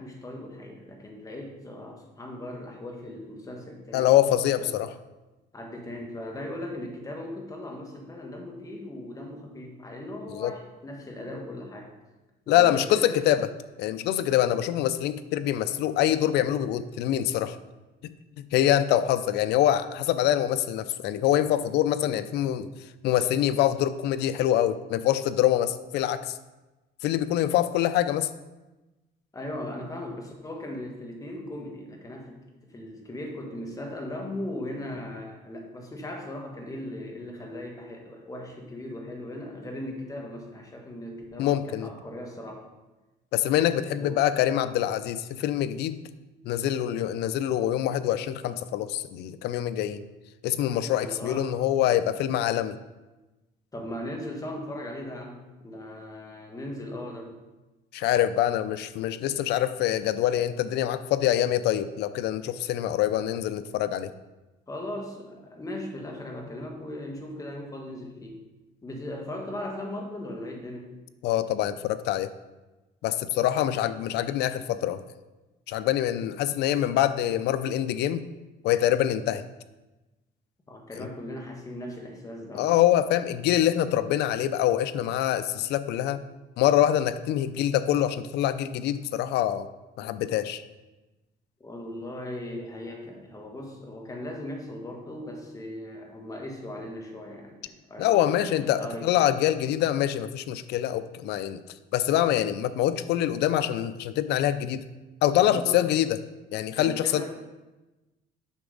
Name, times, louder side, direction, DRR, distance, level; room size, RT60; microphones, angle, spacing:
voice 1, 0.0-4.1 4.6-4.7 5.5-11.9 12.5-13.3 29.3-32.4 32.7-42.7 44.0-44.2 50.9-51.5 53.7-57.4 64.7-68.4 68.8-70.9 80.7-82.7 91.6-99.1 105.5-105.8 106.8-107.2, left 1 dB, 20° left, 1 dB, 1.6 m, -38 dB
voice 2, 3.9-4.9 10.3-10.5 12.5-13.5 13.8-17.6 18.4-22.7 23.0-26.3 27.0-28.3 41.4-41.9 43.3-46.0 46.5-50.0 50.4-52.8 57.9-64.1 71.2-72.3 73.0-75.0 75.7-78.3 78.6-79.4 81.0-81.1 82.6-86.2 86.6-89.7 90.0-90.6 98.0-101.6 101.9-104.8 105.2-106.1 106.5-107.2, left 12 dB, 80° left, 13 dB, 0.5 m, -25 dB
8.3 x 5.9 x 3.9 m, 1.1 s
cardioid pair, 110°, 17 cm